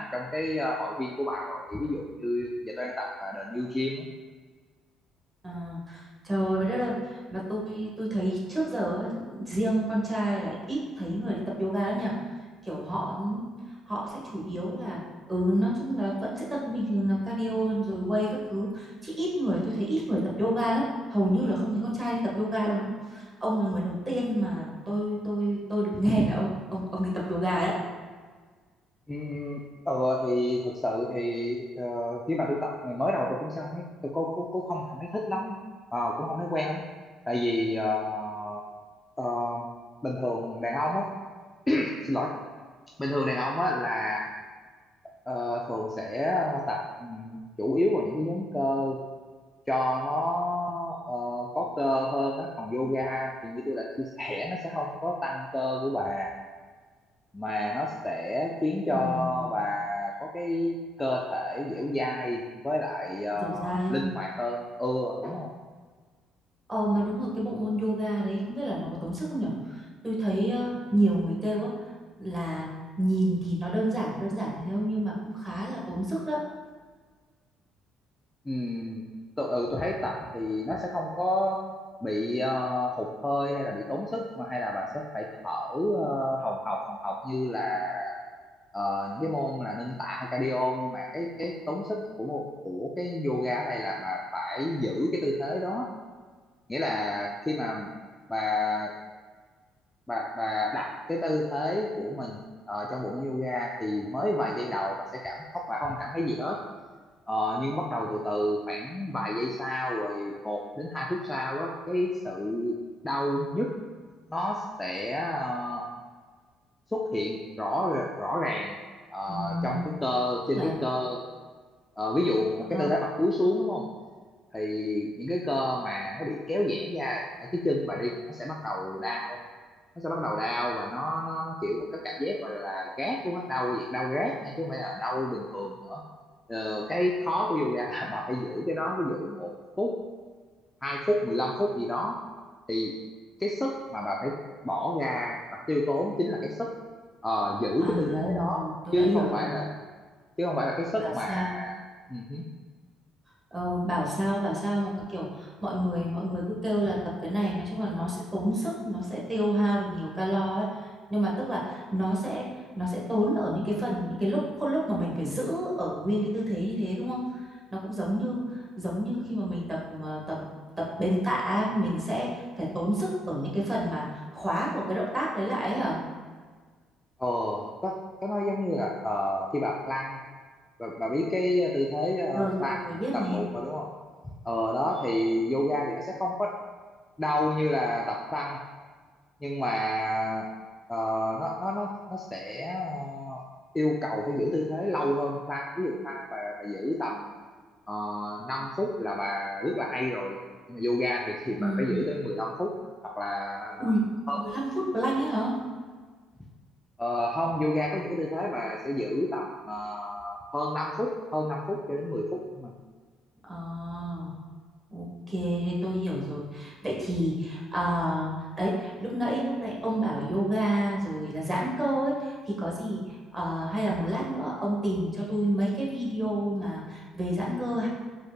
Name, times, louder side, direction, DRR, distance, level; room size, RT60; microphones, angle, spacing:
voice 1, 0.0-4.1 26.2-26.3 29.1-35.6 35.9-36.8 37.3-38.6 39.2-39.7 40.0-41.1 41.7-42.4 43.0-44.3 45.3-49.0 49.7-56.3 57.3-65.5 78.5-79.0 79.4-81.6 82.0-88.2 88.7-95.9 96.7-97.9 98.3-98.9 100.1-102.4 102.7-106.6 107.3-112.8 113.0-113.7 114.3-115.9 116.9-118.8 119.1-121.2 122.0-123.9 124.5-129.4 130.0-136.0 136.5-140.0 140.8-142.2 142.7-142.9 143.4-144.3 144.6-146.7 147.2-148.7 148.9-149.7 150.4-151.8 152.1-152.4 177.2-180.2 180.8-182.8 183.1-183.9 184.4-186.5 187.2-188.6 189.4-190.5 190.9-193.4 193.7-197.3 197.9-200.4 200.7-202.7 203.0-203.9 204.3-204.4 207.0-212.7, left 1 dB, 15° left, -1 dB, 0.4 m, -30 dB
voice 2, 5.4-12.1 12.6-13.5 13.9-15.0 15.3-27.8 58.9-59.5 63.4-64.2 66.7-71.7 72.2-72.7 73.0-76.4 119.3-119.8 120.5-120.8 122.7-122.9 147.8-149.5 151.0-151.6 153.5-160.7 161.1-167.4 167.7-170.5 170.8-176.0 182.3-183.4 201.5-202.1 203.8-204.1 204.4-205.6 213.5-214.3 214.9-223.0 223.3-227.9, equal, 20° right, -4 dB, 1.3 m, -29 dB
4.8 x 4.6 x 2.2 m, 1.5 s
cardioid pair, 100°, 0 cm